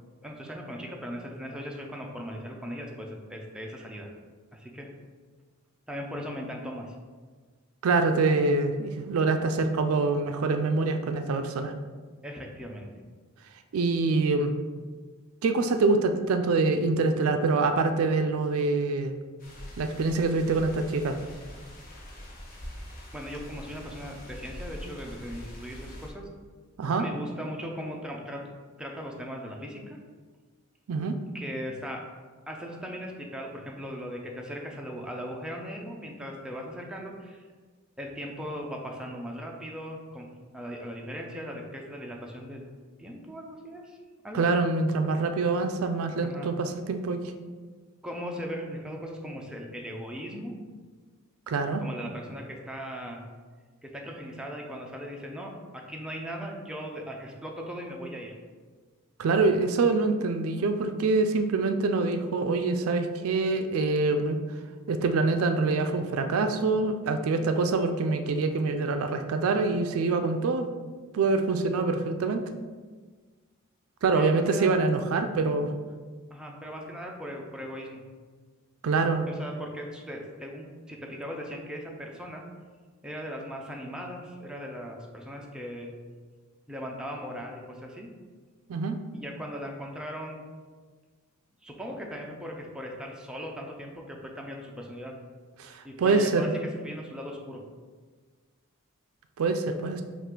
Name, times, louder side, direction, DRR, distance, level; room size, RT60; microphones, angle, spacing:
voice 1, 0.2-4.1 4.5-4.9 5.9-6.9 12.2-12.9 23.1-26.3 27.0-28.4 28.8-30.0 31.3-32.0 32.5-37.4 38.0-40.3 40.5-42.6 43.0-44.0 44.2-44.5 46.2-46.5 48.0-50.5 51.8-53.2 53.8-55.5 55.9-58.3 74.1-74.7 76.3-78.0 79.3-82.4 83.0-85.9 86.7-88.1 89.1-90.4 91.6-95.1 95.8-96.5 96.8-97.6, equal, 5° right, 0 dB, 0.5 m, -38 dB
voice 2, 7.8-11.7 13.7-14.5 15.4-19.1 19.8-21.2 26.8-27.0 30.9-31.2 44.3-47.2 51.5-51.8 59.2-64.4 64.9-70.7 71.1-72.4 74.0-75.7 78.8-79.3 88.7-89.0 95.6-96.5 99.4-100.0, right 3 dB, 75° right, 8 dB, 0.4 m, -25 dB
sound 1, 19.4-26.1, equal, 45° left, 1.0 m, -43 dB
5.6 x 2.5 x 3.7 m, 1.4 s
head